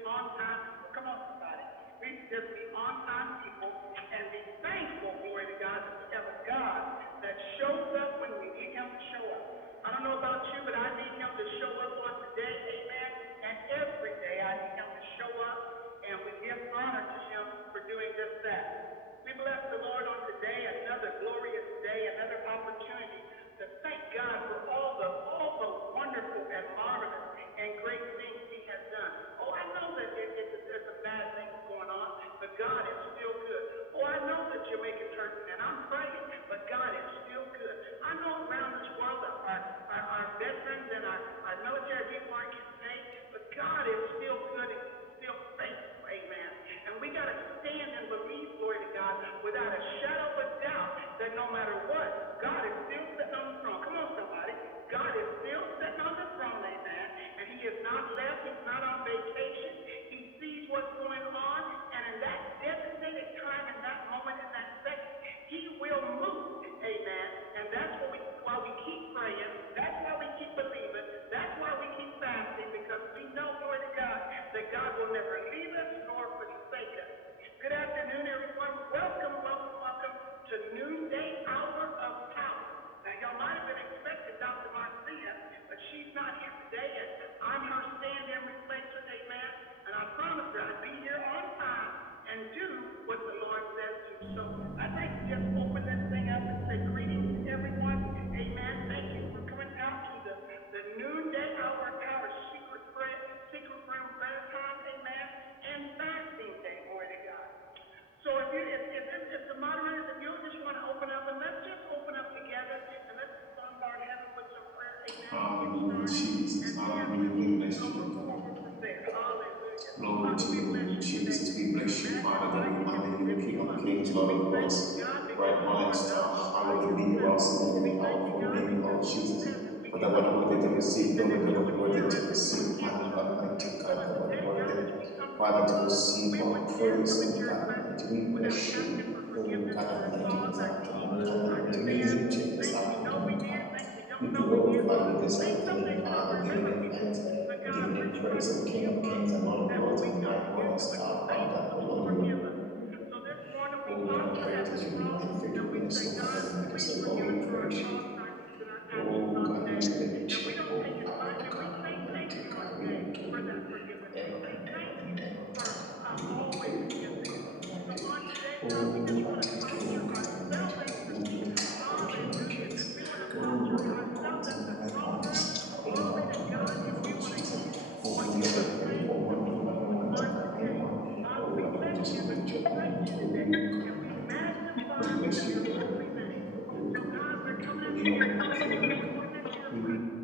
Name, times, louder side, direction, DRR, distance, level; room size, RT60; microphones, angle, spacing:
voice 1, 0.0-15.6 16.0-18.7 19.2-39.6 39.9-44.9 45.2-47.4 47.6-52.1 52.4-54.6 54.9-77.1 77.4-82.7 83.0-91.9 92.2-105.3 105.6-107.5 107.7-113.3 113.5-116.2 116.6-117.5 117.8-119.9 120.2-121.4 121.7-122.2 122.5-123.4 123.6-123.8 124.3-124.7 125.0-126.8 127.2-127.3 127.8-128.6 128.9-130.6 131.2-132.2 132.8-133.2 133.9-134.9 135.2-135.4 135.7-135.9 136.3-137.0 137.4-137.8 138.3-138.9 139.1-141.1 141.5-142.2 142.6-145.1 145.4-146.9 147.5-148.4 148.7-149.2 149.7-151.0 151.3-151.5 152.2-152.5 152.9-154.6 154.9-155.2 155.5-156.4 156.7-156.9 157.2-159.0 159.3-159.9 160.1-163.0 163.3-165.2 165.6-165.7 166.0-167.4 167.9-171.4 171.8-174.6 174.9-175.5 175.8-177.8 178.2-179.1 179.7-179.8 180.1-180.3 180.6-180.8 181.2-182.9 183.2-183.5 183.8-185.2 185.5-186.4 186.9-188.9 189.3-190.0, right 3 dB, 60° right, 4 dB, 0.6 m, -38 dB
sound 1, 94.2-99.3, right 1 dB, 10° right, 1.1 m, -35 dB
voice 2, 115.3-118.3 119.1-119.2 119.8-124.8 125.4-129.4 129.9-134.8 135.4-138.9 139.3-143.6 144.2-147.1 147.6-152.3 153.5-153.6 153.9-157.9 158.9-163.8 164.1-184.4 185.0-189.0 189.7-190.0, right 1 dB, 35° right, -3 dB, 1.4 m, -32 dB
voice 3, 140.9-143.3 144.4-145.0 145.3-146.0 146.5-147.5 148.5-149.2 149.7-150.3 150.6-150.8 152.6-153.1 155.3-155.9 169.0-169.2 170.1-170.2 173.0-173.5 178.5-179.1 179.8-180.0 180.3-180.6 181.2-181.3 181.6-181.7 183.5-183.6 184.8-185.8 188.2-189.6, left 3 dB, 70° left, 6 dB, 0.6 m, -36 dB
6.7 x 6.2 x 5.0 m, 2.5 s
head